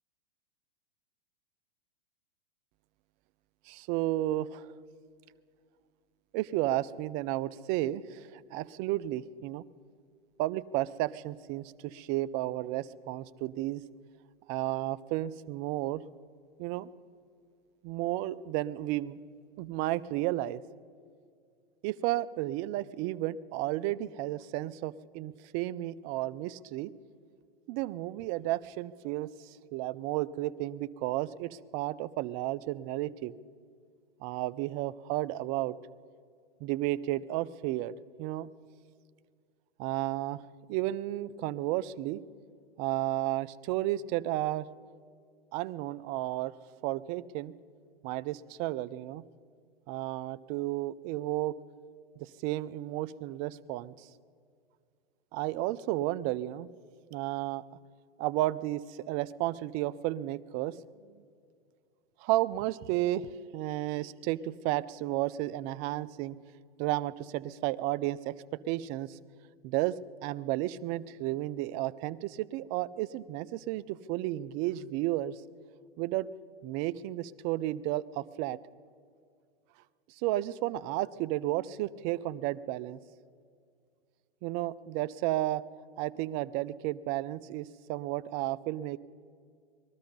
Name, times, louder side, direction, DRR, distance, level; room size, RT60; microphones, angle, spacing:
voice 1, 3.7-4.7 6.3-9.6 10.4-13.8 14.5-16.0 16.6-16.9 17.8-19.2 19.6-20.6 21.8-26.9 27.7-33.3 34.2-35.8 36.6-38.5 39.8-40.4 40.7-42.2 42.8-44.7 45.5-46.5 46.8-47.5 48.0-49.2 49.9-51.6 52.2-54.1 55.3-56.7 57.1-57.6 58.2-60.8 62.2-66.4 66.8-68.3 68.7-69.2 69.6-75.4 76.0-76.3 76.6-78.6 80.2-83.0 84.4-85.6 86.0-89.0, right 15 dB, 30° right, 16 dB, 0.4 m, -32 dB
20.5 x 12.5 x 5.3 m, 2.2 s
hypercardioid pair, 110°, 30 cm